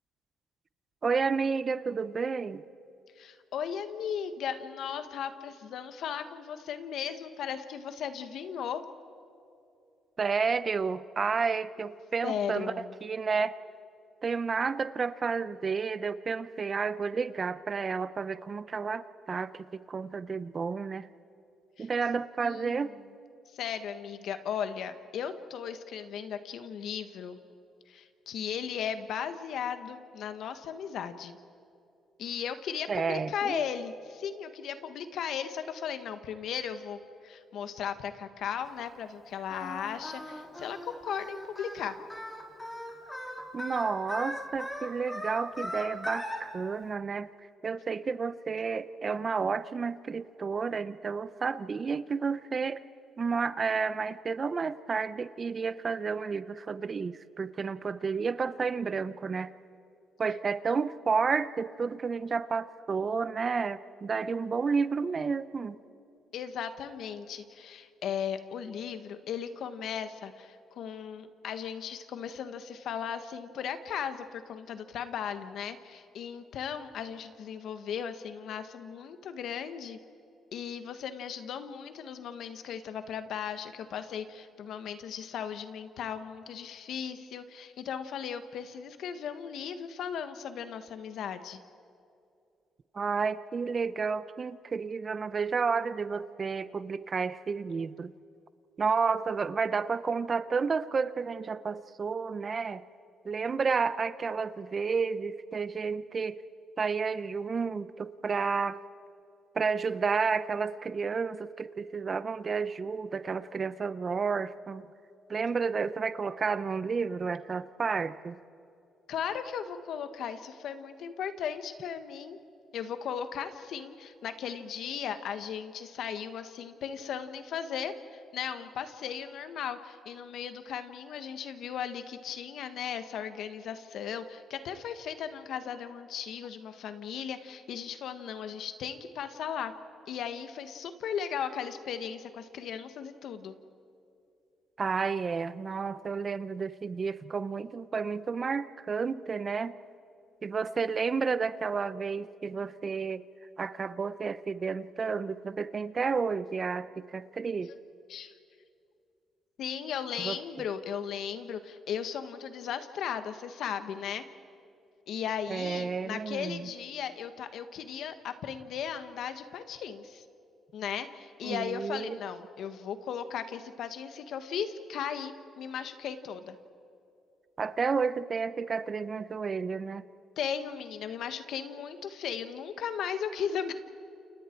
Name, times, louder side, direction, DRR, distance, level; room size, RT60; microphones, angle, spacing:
voice 1, 1.0-2.6 10.2-12.7 13.0-13.6 14.2-21.1 21.8-22.9 32.9-33.6 43.5-47.3 47.6-52.8 53.2-59.5 60.2-65.8 92.9-98.1 98.8-102.8 103.2-106.4 106.8-108.8 109.5-114.8 115.3-118.4 144.8-149.7 150.4-153.3 153.6-157.7 160.2-160.4 165.5-166.7 171.4-172.2 177.6-180.0, right 5 dB, 40° right, 15 dB, 0.8 m, -31 dB
voice 2, 3.2-8.8 12.2-12.9 21.8-21.9 22.4-22.8 23.5-27.4 27.9-31.3 32.2-42.0 66.3-80.0 80.5-91.6 119.1-122.4 122.7-127.9 128.3-139.7 140.1-143.5 158.1-158.3 159.6-164.3 165.1-170.2 170.7-176.6 180.4-183.7, left 8 dB, 75° left, 9 dB, 1.5 m, -36 dB
Singing, 39.5-46.4, left 1 dB, 10° left, 4.5 m, -39 dB
29.0 x 29.0 x 4.6 m, 2.5 s
cardioid pair, 90°, 0 cm